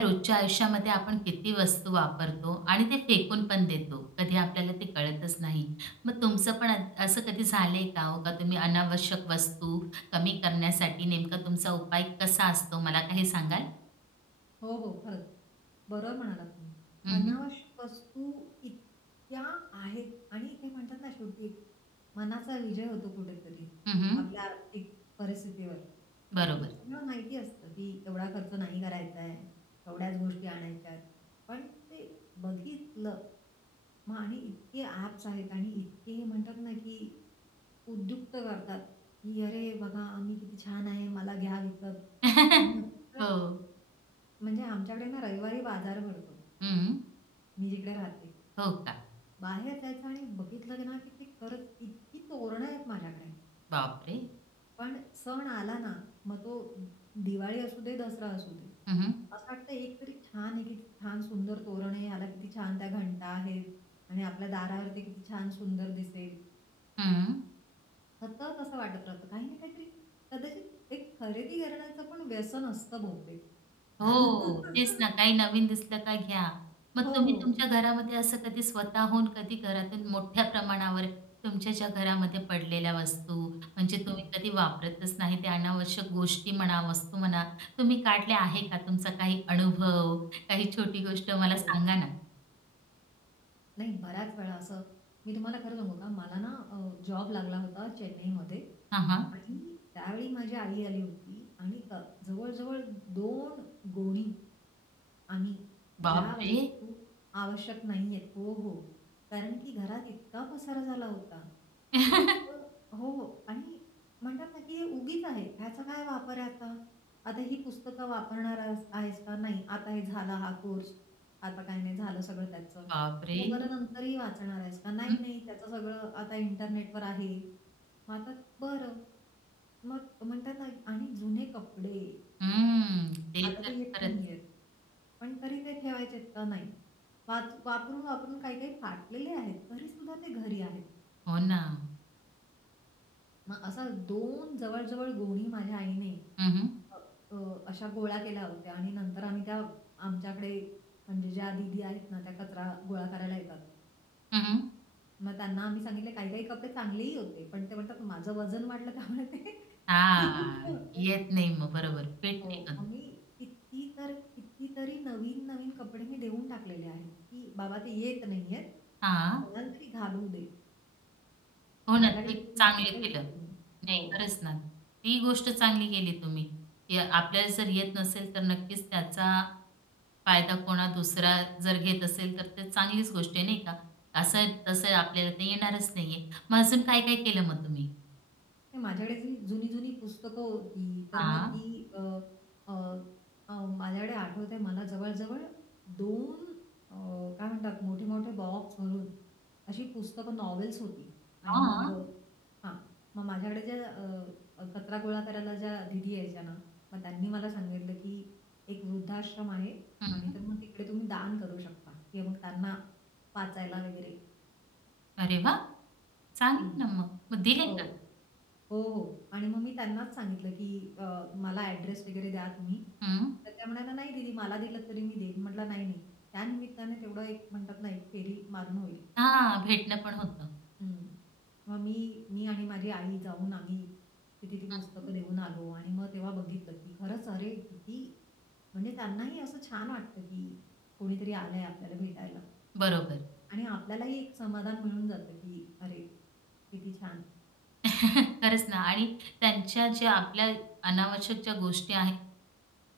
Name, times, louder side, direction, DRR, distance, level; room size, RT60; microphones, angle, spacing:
voice 1, 0.0-13.7 17.0-17.4 23.9-24.2 26.3-26.7 42.2-42.6 43.2-43.6 46.6-47.0 48.6-48.9 53.7-54.3 58.9-59.1 67.0-67.4 74.0-76.5 76.9-81.1 81.4-83.5 83.8-92.1 98.9-99.3 106.0-106.7 111.9-112.4 122.9-123.7 125.1-125.2 132.4-133.5 133.9-134.1 141.3-141.9 146.4-146.7 154.3-154.6 159.9-162.8 169.0-169.4 171.9-173.2 173.9-174.6 175.0-176.4 176.9-179.5 180.3-183.7 184.1-187.9 191.1-191.5 201.5-201.9 210.0-210.1 215.2-215.6 216.4-217.9 223.0-223.3 229.2-230.5 234.7-234.8 242.7-243.2 247.8-250.6 250.8-252.1, right 4 dB, 80° right, 8 dB, 1.0 m, -29 dB
voice 2, 14.6-15.2 15.9-16.7 17.1-18.7 19.3-21.5 22.1-23.7 24.1-24.8 25.2-25.8 26.6-29.4 29.9-31.0 31.5-32.1 32.4-33.2 34.1-37.1 37.9-38.8 39.2-42.0 42.6-42.8 43.1-43.3 44.4-46.4 47.6-48.3 49.4-51.0 51.4-51.9 52.3-53.3 54.8-58.7 59.3-63.7 64.1-66.4 68.2-69.9 70.3-70.5 70.9-73.4 74.0-75.0 77.0-77.5 84.1-84.2 91.5-91.7 93.8-94.8 95.2-98.6 99.3-104.3 105.3-105.6 106.0-106.5 106.8-106.9 107.3-108.8 109.3-111.5 112.1-112.2 112.5-112.6 112.9-113.8 114.2-116.8 117.2-120.9 121.4-122.9 123.3-127.4 128.1-128.3 128.6-129.0 129.8-132.2 133.4-134.4 135.2-136.7 137.3-140.8 143.5-146.2 146.9-147.0 147.3-149.7 150.0-150.6 151.1-153.6 155.2-159.3 160.2-161.0 162.4-163.1 163.7-164.2 164.6-168.6 169.4-170.4 172.1-173.5 173.9-174.3 188.7-192.2 192.7-193.0 193.5-195.5 195.9-196.5 196.9-199.1 199.7-201.1 201.4-202.0 202.6-202.8 203.1-206.6 206.9-208.2 208.7-209.8 210.1-212.8 213.3-214.2 216.6-216.8 217.7-217.9 218.7-222.8 223.6-226.0 226.3-229.0 230.8-231.1 231.7-233.9 234.4-237.6 237.9-238.1 238.7-240.6 241.0-242.4 243.5-246.1 246.7-247.2, equal, 15° left, 3 dB, 1.6 m, -38 dB
12.0 x 4.8 x 4.5 m, 0.64 s
head